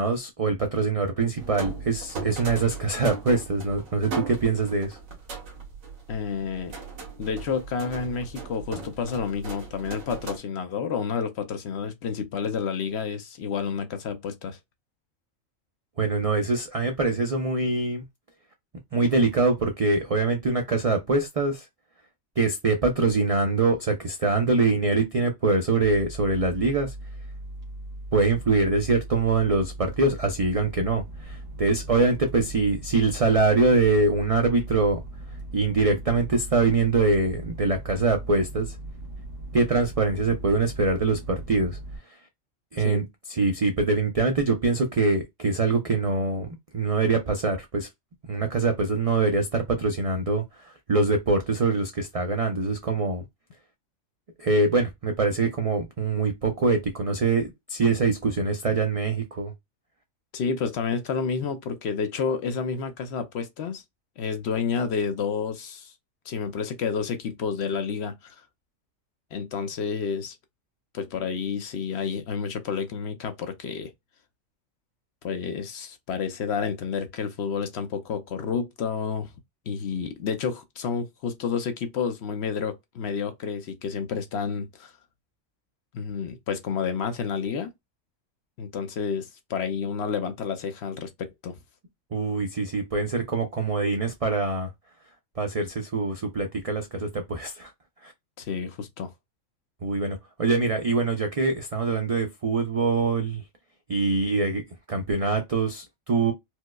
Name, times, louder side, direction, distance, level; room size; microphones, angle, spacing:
voice 1, 0.0-5.0 16.0-18.0 18.9-21.7 22.4-26.9 28.1-35.0 35.5-38.8 39.5-41.8 42.1-42.2 42.7-46.5 46.7-47.9 48.3-53.2 54.4-59.5 92.1-94.7 95.4-97.7 98.0-98.1 99.8-103.4 103.9-104.6 104.9-106.3, right 3 dB, 65° right, 0.3 m, -24 dB
sound 1, 1.4-10.4, right 4 dB, 85° right, 1.5 m, -38 dB
voice 2, 6.1-6.8 7.2-14.6 42.8-43.0 60.3-63.8 64.2-65.9 66.3-68.4 69.3-70.4 70.9-73.9 75.2-79.3 79.7-84.9 85.9-87.7 88.6-91.5 98.4-99.1, left 6 dB, 65° left, 0.8 m, -30 dB
sound 2, 25.8-42.0, right 1 dB, 50° right, 1.1 m, -39 dB
4.5 x 2.0 x 2.2 m
omnidirectional pair, 1.4 m